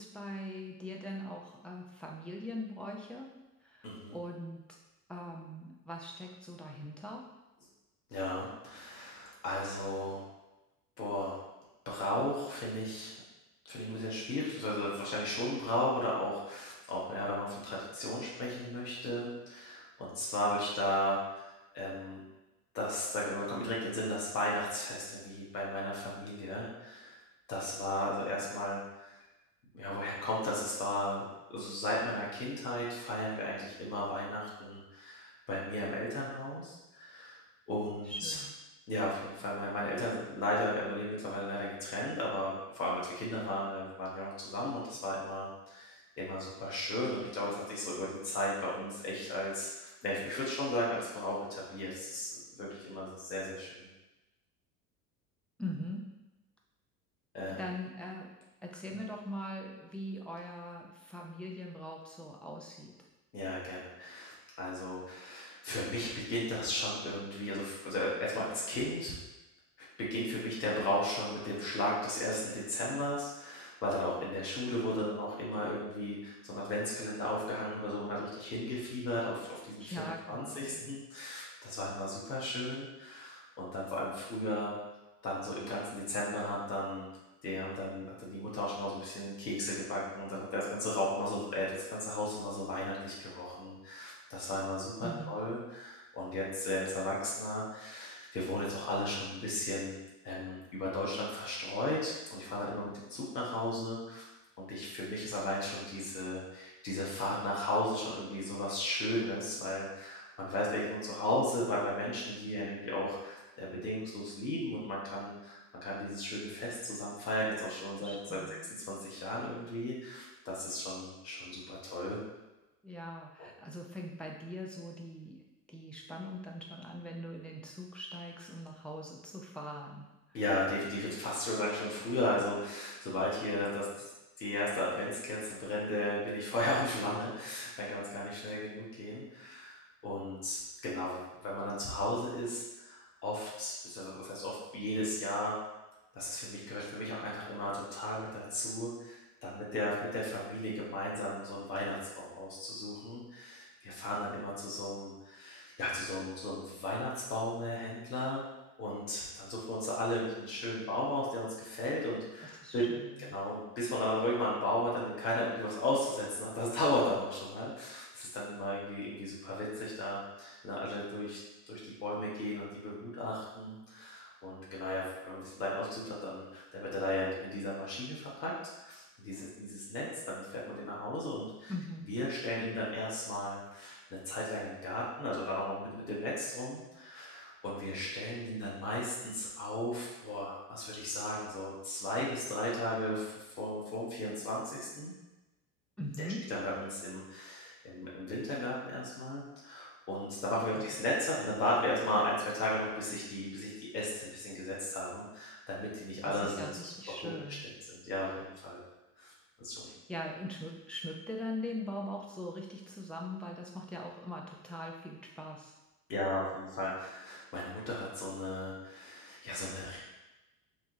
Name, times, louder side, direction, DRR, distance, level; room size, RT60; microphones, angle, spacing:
voice 1, 0.0-3.3 3.6-4.6 5.1-7.2 38.1-38.5 55.6-56.0 57.6-58.3 58.6-62.9 79.8-80.9 95.0-95.3 118.0-118.7 122.8-125.4 125.7-130.4 162.4-163.4 181.7-182.0 196.0-196.4 200.7-200.9 206.2-207.7 209.9-215.7, left 1 dB, ahead, -2 dB, 0.6 m, -42 dB
voice 2, 3.8-4.2 8.1-10.2 11.0-11.4 11.9-13.1 13.6-21.4 21.7-22.2 22.7-27.1 27.5-29.1 29.7-31.2 31.5-37.4 37.7-38.4 38.9-53.9 57.3-57.6 63.3-69.1 69.8-84.7 85.2-87.1 87.4-100.0 100.2-104.3 104.6-118.4 118.9-122.2 130.3-134.1 134.4-145.5 146.1-158.4 158.8-162.8 163.2-171.4 171.7-178.5 178.8-181.7 182.1-195.1 196.2-207.6 207.9-208.8 209.2-209.3 209.6-209.9 216.1-220.0, left 1 dB, 85° left, -4 dB, 1.4 m, -36 dB
4.7 x 2.9 x 2.8 m, 1.0 s
hypercardioid pair, 75°, 48 cm